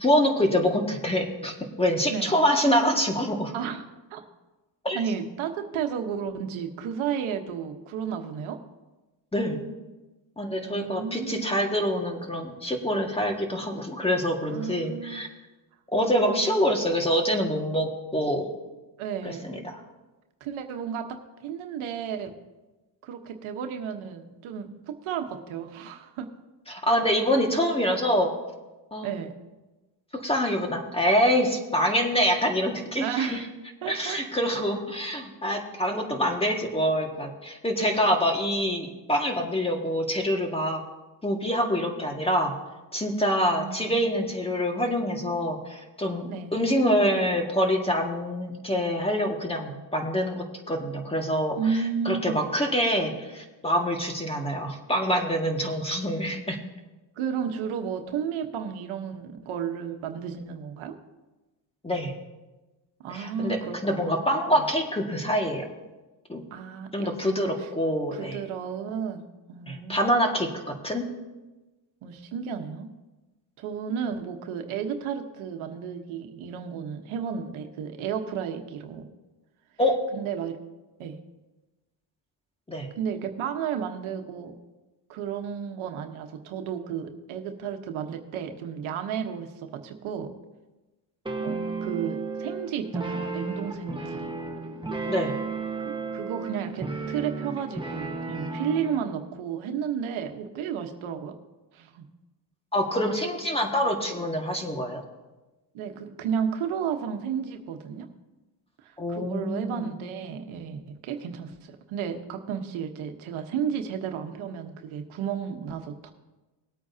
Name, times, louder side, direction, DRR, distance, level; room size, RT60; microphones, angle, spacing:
voice 1, 0.0-3.5 4.8-5.0 9.3-9.6 10.4-15.3 15.9-18.5 19.2-19.8 26.7-28.3 28.9-29.1 30.1-33.4 33.9-40.8 41.2-42.5 42.9-56.6 61.8-62.1 63.1-65.7 66.3-66.4 66.9-68.4 69.7-71.1 79.8-80.0 82.7-82.9 95.1-95.3 102.7-105.0 109.0-109.9, equal, 10° left, 2 dB, 1.9 m, -26 dB
voice 2, 3.5-3.8 4.1-4.2 4.9-8.6 10.6-11.7 14.4-15.2 16.2-16.7 19.0-19.4 20.4-21.0 21.4-22.3 23.0-26.3 29.0-29.3 33.0-33.5 33.8-34.2 43.5-44.0 46.3-46.6 51.6-52.5 57.2-61.0 63.0-64.1 64.5-64.7 66.5-67.7 68.1-70.1 72.0-72.9 73.6-79.1 80.1-80.6 81.0-81.2 83.0-84.6 85.1-90.3 91.4-94.3 95.8-101.3 101.7-102.1 105.7-108.1 108.8-116.1, right 7 dB, 80° right, 5 dB, 1.2 m, -33 dB
sound 1, 91.2-99.0, right 4 dB, 10° right, 1.4 m, -33 dB
19.5 x 8.6 x 2.8 m, 1.1 s
cardioid pair, 85°, 48 cm